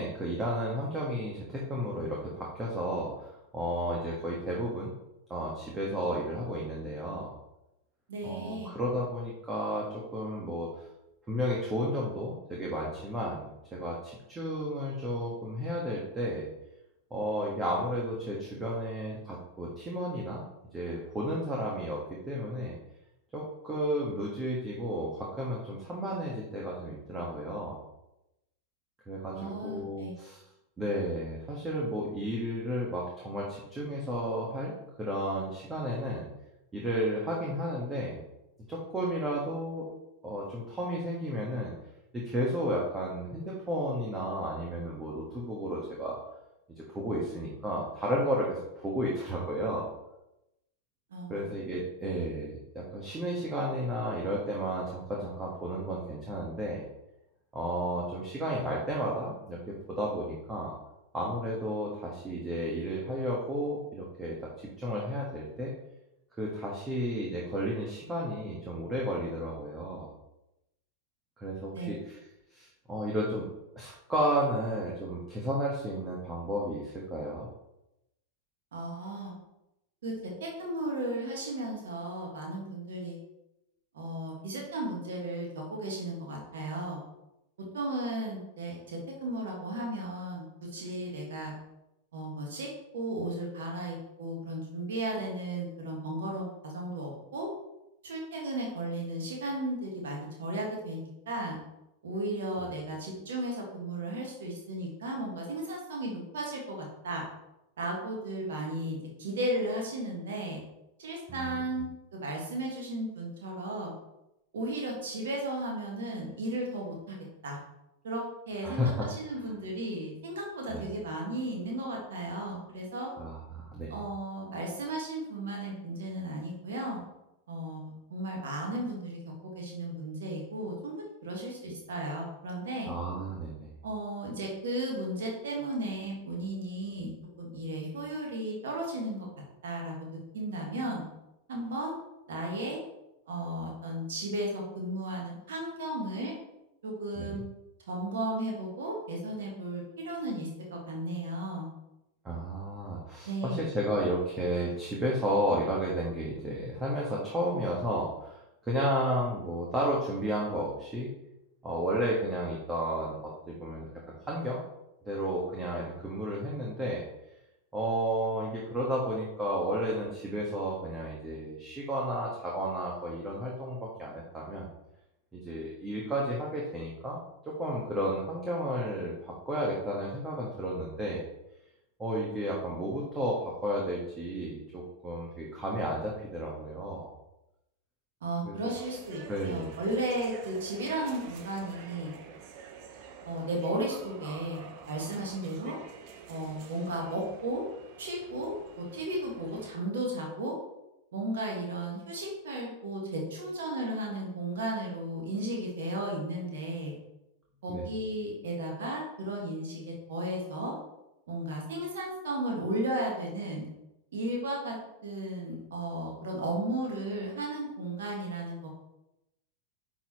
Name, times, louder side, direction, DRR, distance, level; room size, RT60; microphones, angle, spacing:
voice 1, 0.0-3.3 3.5-4.9 5.3-7.3 8.2-10.8 11.3-16.5 17.1-20.4 20.7-22.8 23.3-27.8 29.1-30.4 30.8-34.7 35.0-36.3 36.7-38.2 38.7-39.9 40.2-41.7 42.1-46.2 46.8-49.9 51.3-56.9 57.5-60.7 61.1-64.5 64.8-65.8 66.4-70.1 71.4-72.2 72.5-73.5 73.7-77.5 111.3-111.8 118.6-119.1 120.7-120.8 123.2-124.0 132.9-133.7 147.2-147.4 152.2-161.1 161.6-164.6 165.0-167.0 167.7-174.7 175.3-181.2 182.0-187.1 188.4-188.5 189.3-189.8 207.7-207.9, equal, 15° right, -4 dB, 1.4 m, -33 dB
voice 2, 8.1-8.7 29.3-30.1 51.1-51.4 52.1-52.2 71.7-71.9 78.7-79.3 80.0-83.2 83.9-87.0 87.6-91.5 92.1-92.7 92.9-97.5 98.0-101.6 102.0-107.2 107.8-110.6 111.0-113.9 114.5-117.2 117.4-117.6 118.0-123.1 123.9-127.0 127.5-132.9 133.8-137.1 137.4-139.3 139.6-140.1 140.3-141.0 141.5-141.9 142.3-142.8 143.3-146.3 146.8-147.4 147.9-151.7 153.2-153.6 188.2-192.1 193.2-195.8 196.3-197.6 198.0-200.6 201.1-206.9 207.6-210.7 211.3-213.7 214.1-214.8 215.0-218.7, right 1 dB, 60° right, -1 dB, 1.7 m, -35 dB
sound 1, 188.6-199.7, right 7 dB, 45° right, 0.7 m, -49 dB
9.8 x 4.4 x 3.0 m, 0.89 s
figure-of-eight pair, 90°, 0 cm